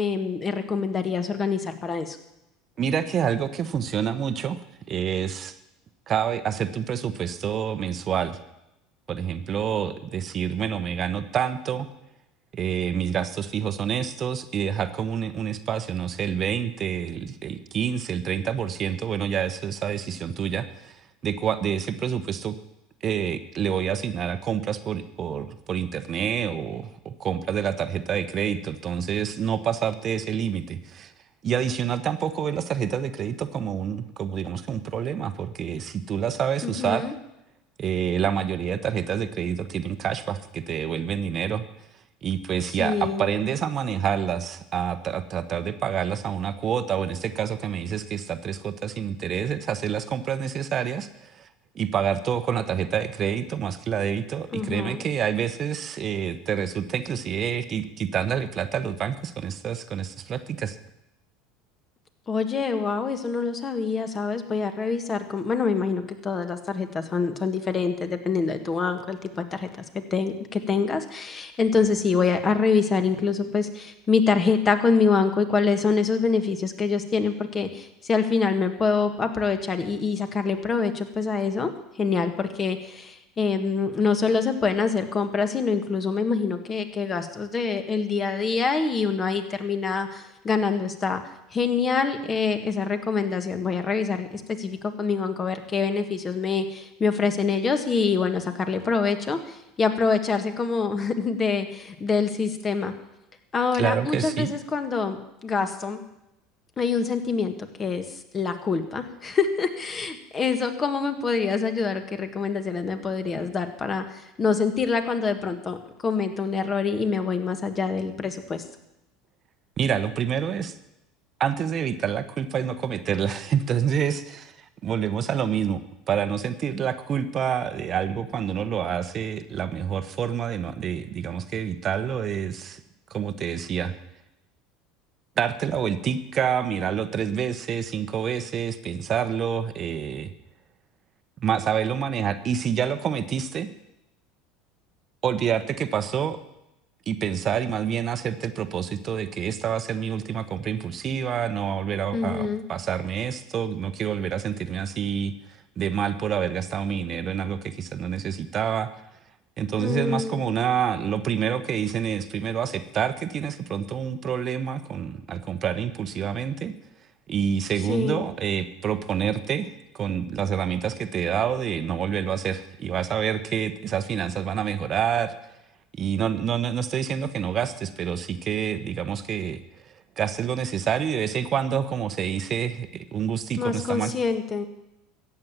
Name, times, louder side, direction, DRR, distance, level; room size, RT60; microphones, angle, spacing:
voice 1, 0.0-2.2 36.6-37.1 42.8-43.3 54.5-55.1 62.3-69.7 69.9-81.7 82.0-91.2 91.5-102.9 103.5-106.0 106.8-107.5 107.8-108.0 108.3-115.8 116.0-118.6 152.1-152.6 159.8-160.4 167.9-168.2 183.6-184.7, left 5 dB, 30° left, 8 dB, 1.7 m, -25 dB
voice 2, 2.8-4.6 4.9-5.5 6.1-8.4 9.1-11.9 12.5-22.5 23.0-31.1 31.4-37.1 37.8-41.6 42.2-51.5 51.7-60.8 103.7-104.5 119.8-120.8 121.4-124.5 124.8-125.8 126.1-132.8 133.1-133.9 135.4-140.3 141.4-143.7 145.2-146.4 147.1-155.3 155.8-158.9 159.6-166.7 167.3-169.7 169.9-175.3 176.0-179.6 180.2-184.1, right 8 dB, 40° right, 11 dB, 1.0 m, -27 dB
14.0 x 8.8 x 7.4 m, 0.88 s
supercardioid pair, 110°, 0 cm